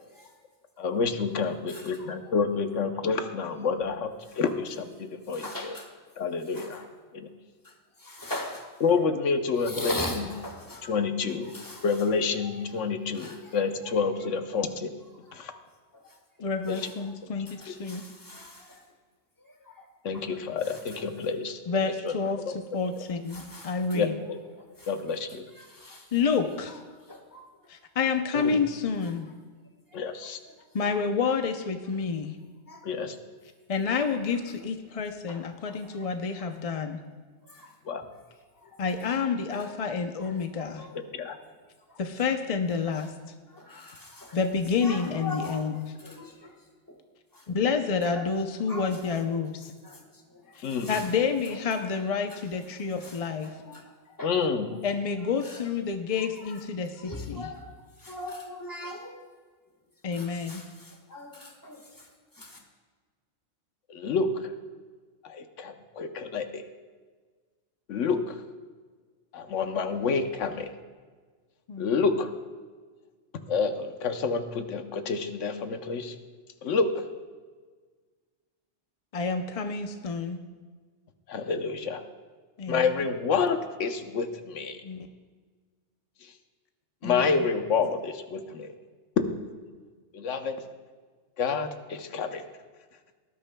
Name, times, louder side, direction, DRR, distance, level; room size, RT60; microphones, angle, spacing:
voice 1, 0.8-5.5 6.2-6.8 7.1-7.3 8.8-10.3 10.9-11.5 11.8-14.9 15.3-15.5 16.7-16.8 20.0-21.6 22.0-22.1 22.5-22.6 23.9-24.4 24.9-25.4 28.3-28.6 29.9-30.4 32.8-33.1 37.9-38.0 41.1-41.4 50.6-50.9 54.2-54.8 63.9-64.5 65.2-66.6 67.9-68.4 69.3-70.7 71.8-72.3 73.5-76.1 76.6-77.0 81.3-82.0 82.7-84.8 87.0-88.7 90.1-90.6 91.4-92.4, left 5 dB, 85° left, 7 dB, 1.1 m, -28 dB
voice 2, 1.7-2.1 3.2-3.3 3.8-3.9 4.3-4.4 5.2-5.9 6.5-6.9 8.0-8.9 9.6-11.1 11.4-12.1 12.4-12.8 13.1-13.6 15.2-15.6 15.9-16.2 16.6-17.1 17.5-18.8 19.4-19.9 20.1-21.0 23.3-24.0 24.6-26.2 26.7-27.7 28.1-28.2 28.4-28.5 29.9-30.0 30.4-31.0 32.0-32.1 32.7-33.2 35.3-36.4 37.4-37.8 38.4-38.8 39.1-39.8 40.2-41.6 41.9-42.0 42.9-43.1 43.5-44.4 44.8-46.6 46.9-47.0 47.3-47.5 48.0-49.3 49.8-51.1 51.7-54.4 55.4-55.7 56.2-56.6 57.0-57.6 58.0-59.2 60.1-62.1 62.3-62.6, left 1 dB, 15° left, 3 dB, 1.3 m, -42 dB
voice 3, 16.4-18.0 21.7-24.1 26.1-26.8 27.7-29.3 30.7-32.4 33.7-37.0 38.8-40.9 42.0-43.1 44.3-45.8 47.5-49.5 50.6-53.5 54.8-57.5 60.0-60.6 71.7-71.9 79.1-80.4 82.6-82.9 84.8-85.1 87.0-87.5, left 5 dB, 40° left, 6 dB, 0.5 m, -29 dB
18.5 x 12.0 x 2.2 m, 1.5 s
omnidirectional pair, 1.2 m